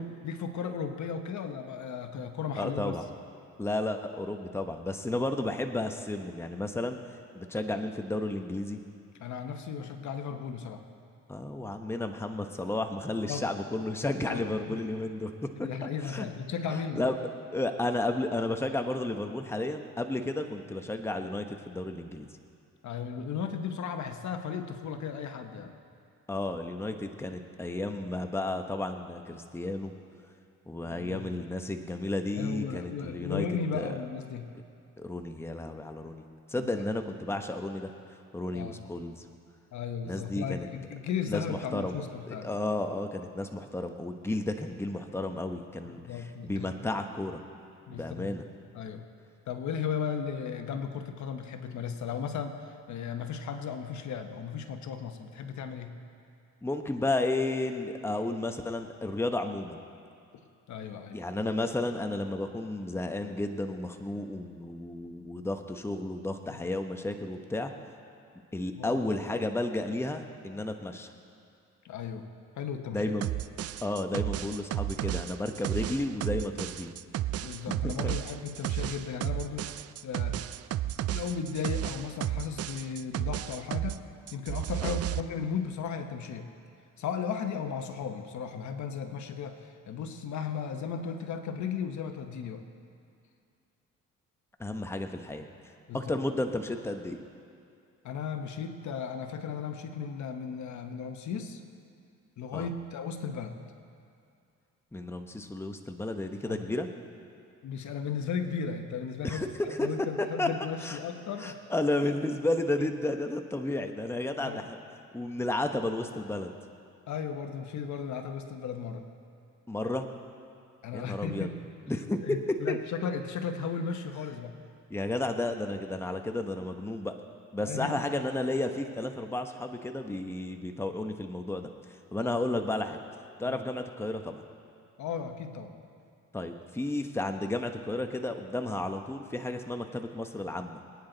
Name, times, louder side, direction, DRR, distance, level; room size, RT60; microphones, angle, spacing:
voice 1, 0.0-2.9 9.2-10.8 13.3-13.4 14.3-14.8 15.6-17.0 22.8-25.8 30.8-31.3 32.4-34.5 36.6-36.8 38.5-38.8 39.7-42.5 45.8-46.7 47.9-48.4 48.7-49.1 49.5-56.0 60.7-61.2 66.5-66.6 68.7-69.0 71.8-72.3 72.6-73.0 77.4-80.4 81.1-84.0 84.3-86.5 87.0-92.6 95.9-96.2 98.0-101.6 102.4-103.5 106.5-106.6 107.6-109.4 109.8-111.6 112.0-112.2 114.4-114.7 117.1-119.0 120.8-121.7 122.2-124.5 127.6-128.0 132.2-132.4 133.4-133.6 135.0-135.7, left 6 dB, 70° left, 7 dB, 1.1 m, -35 dB
voice 2, 2.6-3.0 3.6-7.0 7.3-8.8 11.3-15.3 15.6-16.3 16.9-17.1 17.5-22.3 26.3-29.9 30.7-33.5 33.7-34.0 35.0-37.9 38.3-39.3 40.1-40.7 41.3-47.4 47.9-48.4 56.6-59.8 61.1-67.7 68.5-71.1 72.9-73.3 73.8-77.0 77.8-78.1 84.8-85.0 94.6-95.5 95.9-97.2 102.5-102.7 104.9-106.9 109.2-109.9 110.2-110.5 110.8-111.0 111.4-114.8 115.1-116.5 119.7-120.1 120.9-121.5 121.9-122.4 122.7-122.8 124.9-127.1 127.5-133.0 133.4-134.4 136.3-140.8, left 2 dB, 10° left, 5 dB, 1.0 m, -32 dB
sound 1, 73.2-84.0 84.3-85.2, right 13 dB, 55° right, 0.5 m, -33 dB
23.5 x 9.6 x 4.0 m, 2.5 s
cardioid pair, 90°, 30 cm